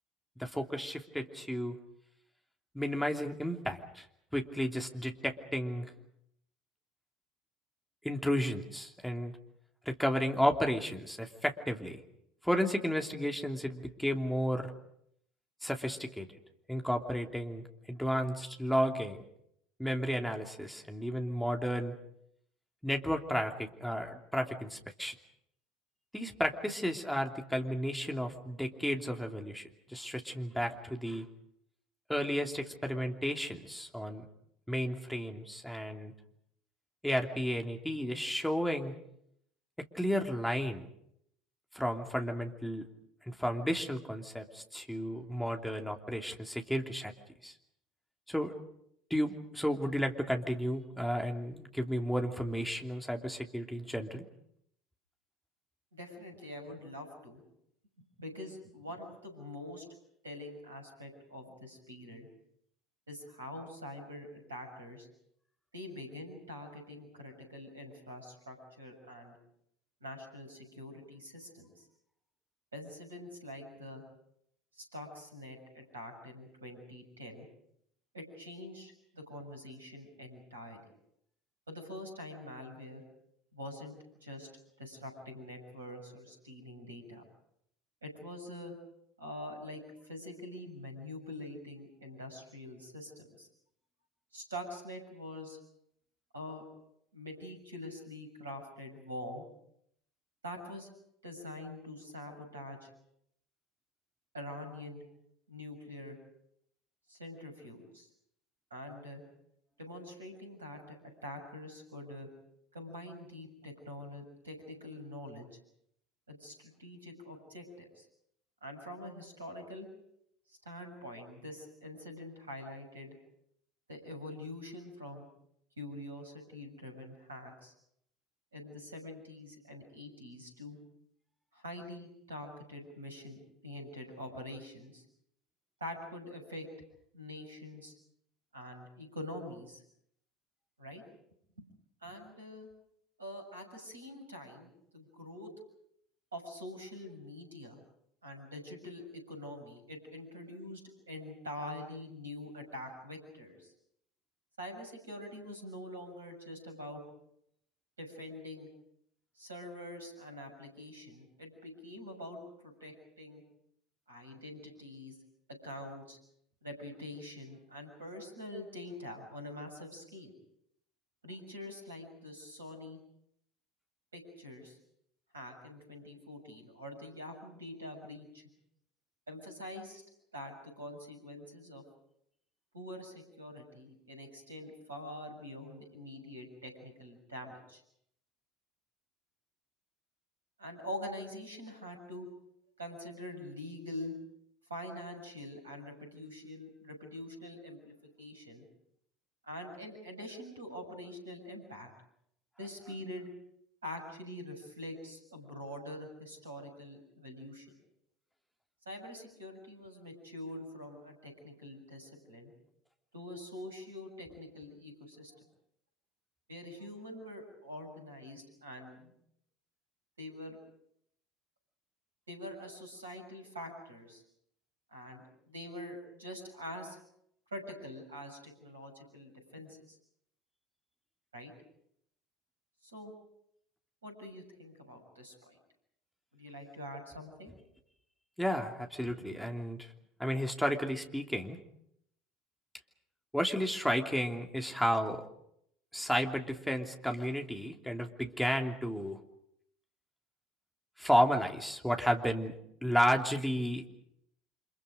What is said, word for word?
The focus shifted to minimizing impact, quickly just detecting intrusions and recovering operations effectively. Forensic investigations it became more sophisticated, incorporating advanced logging, memory analysis, and even modern network traffic, uh, traffic inspection. These practices are the culmination of decades of evolution, just stretching back to the earliest experimentations on mainframes and ARPANET, just showing a clear line from fundamental and foundational concepts to modern operational security strategies. So, do you? So, would you like to continue uh, and give me more information on cybersecurity in general? Definitely, I would love to, because one of the most telling aspect of this period is how cyber attackers they begin targeting critical infrastructure and national security systems. Incidents like the Stuxnet attack in twenty ten, it changed the conversation entirely. For the first time, malware wasn't just disrupting networks or stealing data. It was a uh, like physically manipulating industrial systems. Stuxnet was a meticulously crafted worm that was designed to sabotage Iranian nuclear centrifuges, and uh, demonstrating that attackers could uh, combine deep technolo- technical knowledge with strategic objectives. And from a historical standpoint, this incident highlighted the evolution from curiosity driven hacks in the seventies and eighties to highly targeted mission oriented operations that could affect nations and economies, right? And uh, uh, at the same time, the growth of social media and digital economy it introduced entirely new attack vectors. Cybersecurity was no longer just about defending servers and application. It became about protecting identities, accounts, reputation, and personal data on a massive scale. Breaches like the Sony Pictures hack in twenty fourteen or the Yahoo data breach emphasized that the consequences of poor security can extend far beyond immediate technical damage. And organization had to consider legal, financial, and reputational reputational amplification. And in addition to operational impact, this period actually reflects a broader historical evolution. Cybersecurity was matured from a technical discipline to a socio technical ecosystem where humans were organized and they were they were a societal factors, and they were just as critical as technological defenses, right? So what do you think about this point? Would you like to add something? Yeah, absolutely. And I mean, historically speaking, what's really striking is how cyber defense community kind of began to formalize what have been largely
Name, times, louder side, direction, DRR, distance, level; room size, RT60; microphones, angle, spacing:
voice 1, 0.4-1.8 2.7-4.1 4.3-5.9 8.0-9.3 9.8-12.0 12.4-14.7 15.6-16.3 16.7-19.2 19.8-21.9 22.8-25.1 26.1-29.6 29.9-31.3 32.1-34.2 34.7-36.1 37.0-38.9 39.9-40.9 41.7-42.9 43.3-47.1 47.4-47.5 48.3-48.5 49.1-54.2 238.4-239.9 240.2-241.6 243.3-245.2 245.9-249.2 251.0-252.6 252.8-253.8, equal, ahead, 3 dB, 3.0 m, -32 dB
voice 2, 55.9-57.4 58.2-59.8 60.2-62.3 63.1-65.1 65.7-69.4 70.0-71.9 72.7-74.0 74.7-77.5 78.1-80.8 81.7-83.0 83.5-83.9 84.2-84.5 84.8-87.2 88.0-88.8 89.2-93.5 94.3-95.6 96.3-96.6 97.1-99.4 100.4-100.9 101.2-102.9 104.3-105.0 105.5-106.2 107.1-108.1 108.7-109.2 109.8-111.0 111.2-112.3 112.7-115.5 116.3-118.1 118.6-119.9 120.5-123.1 123.9-125.3 125.8-127.7 128.5-130.8 131.5-135.0 135.8-136.7 137.1-137.9 138.5-139.8 140.8-141.0 141.6-141.7 142.0-142.7 143.2-145.5 146.3-147.8 148.2-150.8 151.1-153.7 154.6-157.0 158.0-158.7 159.3-163.4 164.1-165.1 165.6-166.2 166.6-170.3 171.2-173.0 174.1-174.8 175.3-178.4 179.3-180.0 180.3-181.8 182.7-187.8 190.6-192.3 192.8-194.2 194.7-198.6 199.5-201.9 202.6-203.3 203.8-207.7 208.8-212.5 213.1-215.4 216.5-219.1 220.2-220.6 222.3-224.2 224.9-227.0 227.5-230.0 231.3-231.5 232.8-233.1 234.0-235.6 236.3-237.5 239.0-239.4, left 1 dB, 80° right, 5 dB, 6.9 m, -45 dB
29.5 x 26.5 x 5.2 m, 0.73 s
figure-of-eight pair, 65°, 0 cm